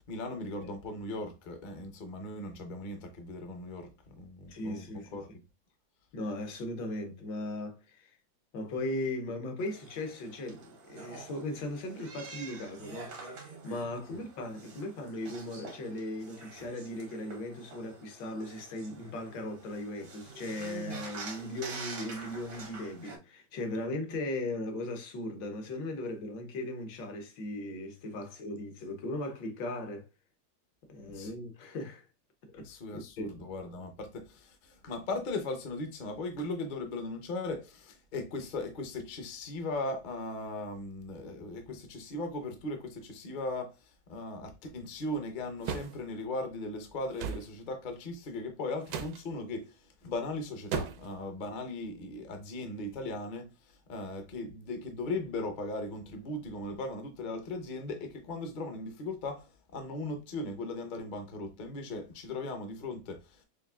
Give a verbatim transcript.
Milano mi ricorda un po' New York, eh, insomma, noi non ci abbiamo niente a che vedere con New York, non- Sì, non- sì, sì, concordo. sì. No, assolutamente, ma, ma poi, ma, ma poi è successo, cioè, eh, stavo pensando sempre al fatto di Lukaku, no? Ma come fanno, come fanno i rumor, cioè le i notiziari a dire che la Juventus vuole acquistarlo se sta in, in bancarotta la Juventus, cioè milioni e milioni di debiti. Cioè, veramente è una cosa assurda, ma secondo me dovrebbero anche denunciare sti, ste false notizie, perché uno va a cliccare. eh, Assu- È assurdo, guarda, ma a parte, ma a parte le false notizie, ma poi quello che dovrebbero denunciare è questa, è questa eccessiva, ehm, è questa eccessiva copertura e questa eccessiva eh, attenzione che hanno sempre nei riguardi delle squadre e delle società calcistiche, che poi altro non sono che banali società, eh, banali aziende italiane eh, che, de- che dovrebbero pagare i contributi come le pagano tutte le altre aziende e che quando si trovano in difficoltà hanno un'opzione, quella di andare in bancarotta. Invece ci troviamo di fronte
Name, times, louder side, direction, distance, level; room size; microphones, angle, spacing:
voice 1, 0.0-5.3 31.1-31.3 32.6-63.4, left 2 dB, 60° left, 0.5 m, -38 dB
voice 2, 4.5-5.2 6.1-8.2 8.5-30.1 30.9-32.1 32.5-32.7 32.9-33.4, left 1 dB, 75° left, 1.5 m, -38 dB
sound 1, 9.6-23.2, right 4 dB, 90° right, 1.9 m, -47 dB
sound 2, 45.6-46.0 47.2-47.5 48.9-49.2 50.7-51.1, right 7 dB, 75° right, 0.9 m, -35 dB
6.2 x 2.4 x 2.3 m
omnidirectional pair, 2.0 m